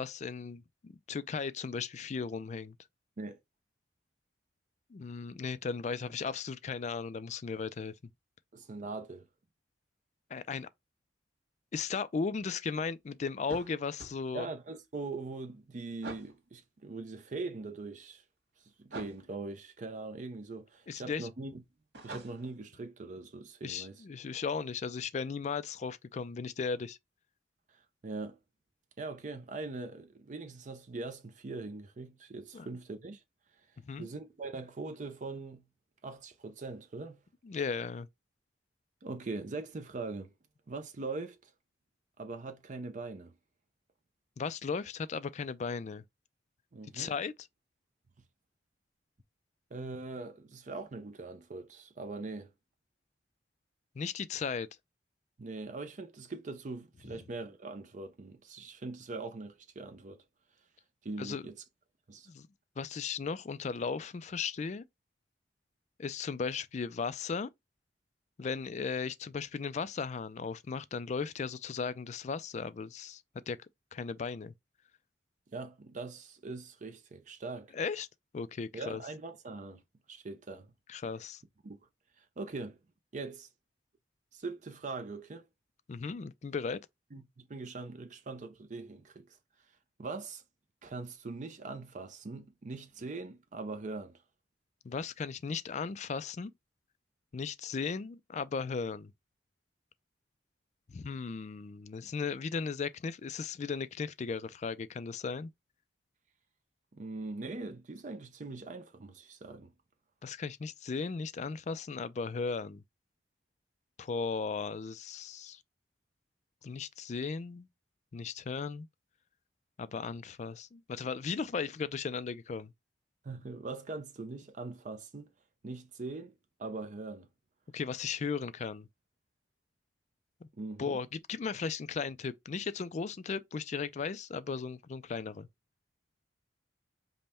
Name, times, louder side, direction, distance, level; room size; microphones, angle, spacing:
voice 1, 0.0-2.8 4.9-7.9 10.3-10.7 11.7-14.5 20.9-21.3 23.6-27.0 32.5-32.7 33.8-34.1 37.4-38.1 44.4-46.0 46.9-47.3 54.0-54.7 61.2-61.4 62.3-62.5 62.8-64.8 66.0-67.5 68.4-73.6 73.9-74.5 77.7-78.1 78.3-79.0 80.9-81.4 85.9-86.8 94.8-96.5 97.3-99.1 100.9-105.5 110.2-112.8 114.0-115.6 116.6-117.7 118.1-118.9 119.8-122.7 127.7-128.9 130.4-130.5 130.8-135.5, left 5 dB, 40° left, 0.3 m, -36 dB
voice 2, 8.5-9.3 14.3-18.2 18.8-21.6 22.0-24.1 27.7-28.4 29.0-33.2 34.0-35.6 36.0-37.2 39.0-40.3 40.7-41.5 42.2-43.3 46.7-47.1 49.7-52.5 55.4-60.2 61.0-61.6 62.1-62.3 75.5-77.8 78.7-79.8 80.1-80.7 81.6-81.8 82.2-82.8 83.1-83.5 84.3-85.5 87.1-89.4 90.0-90.4 90.8-94.2 106.9-109.7 123.2-125.3 125.6-127.3 130.6-131.0, right 3 dB, 40° right, 0.5 m, -42 dB
sound 1, 13.4-14.2 16.0-16.4 18.9-19.2 21.9-22.6, right 2 dB, 75° right, 1.6 m, -44 dB
5.3 x 2.1 x 4.2 m
head